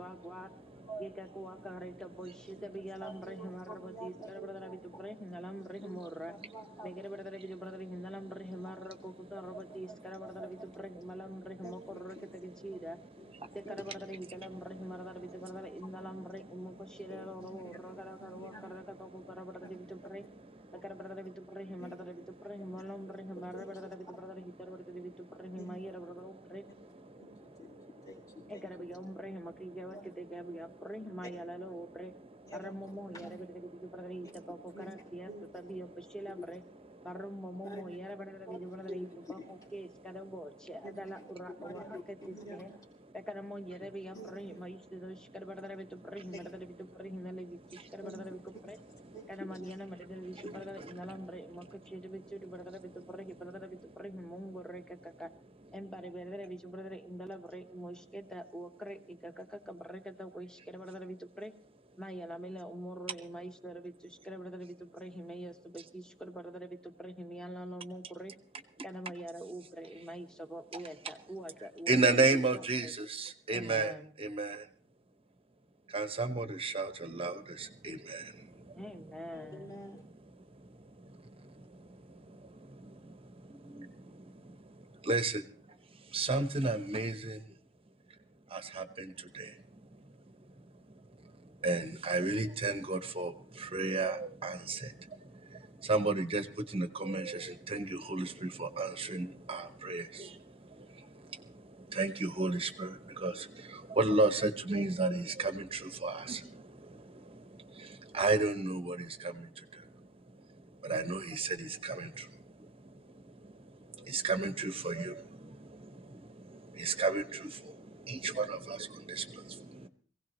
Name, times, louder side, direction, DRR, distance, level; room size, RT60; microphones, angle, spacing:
voice 1, 0.0-0.5 1.0-6.3 6.8-13.0 13.5-20.2 20.7-26.7 28.5-32.2 32.5-36.6 37.0-42.7 43.1-48.8 49.3-55.3 55.7-61.5 62.0-68.3 68.8-72.9 73.5-74.1 78.7-79.7, equal, 5° left, 6 dB, 1.2 m, -44 dB
voice 2, 0.6-1.1 2.5-2.6 3.0-5.0 5.6-6.9 8.5-8.6 9.5-10.7 11.6-12.3 12.7-12.8 13.2-13.8 16.0-16.1 17.1-18.8 19.6-19.7 20.7-20.8 21.8-22.0 23.4-23.9 25.6-25.7 27.2-28.7 29.9-30.1 32.5-33.4 34.2-34.3 34.7-34.9 35.3-35.5 36.4-36.5 37.6-38.0 38.5-39.6 40.8-42.0 42.3-42.8 44.1-44.6 45.6-45.7 46.3-46.4 48.0-48.3 49.1-49.7 50.4-50.6 79.3-80.0, right 1 dB, 20° left, -4 dB, 2.3 m, -48 dB
voice 3, 27.1-27.9 50.3-50.4 71.9-74.7 75.9-78.8 81.1-81.4 82.4-87.5 88.5-89.6 90.9-119.9, right 3 dB, 30° right, 9 dB, 0.9 m, -34 dB
23.0 x 16.5 x 3.1 m, 0.43 s
head